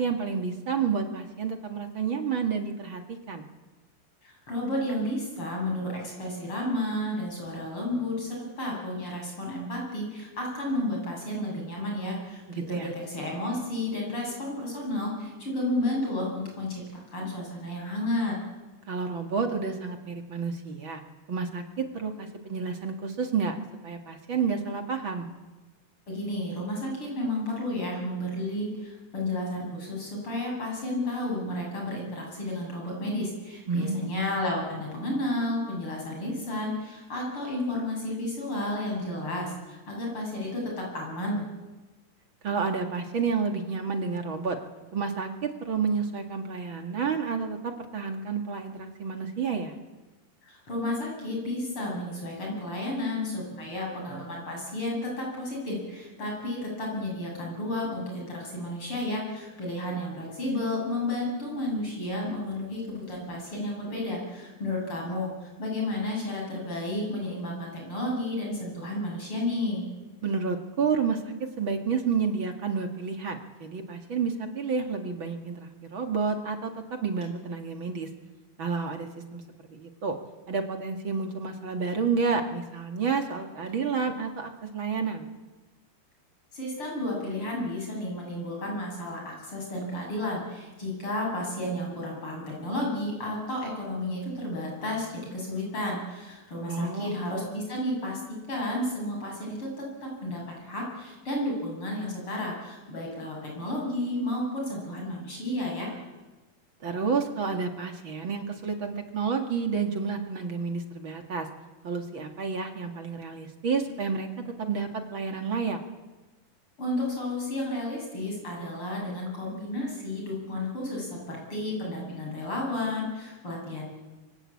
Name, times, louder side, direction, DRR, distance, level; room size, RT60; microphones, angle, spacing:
voice 1, 0.0-3.5 12.5-12.9 18.9-21.0 21.3-23.5 23.8-25.3 33.7-34.2 42.4-44.6 44.9-49.7 70.2-78.1 78.6-79.4 79.7-80.2 80.5-85.3 96.7-97.2 106.8-111.5 111.8-115.8, right 5 dB, 40° right, 5 dB, 2.3 m, -30 dB
voice 2, 4.2-12.4 12.7-18.4 26.1-41.4 50.4-69.8 86.5-98.2 98.5-105.9 116.8-123.8, left 1 dB, 35° left, -1 dB, 9.0 m, -32 dB
24.5 x 24.5 x 8.6 m, 1.2 s
omnidirectional pair, 4.0 m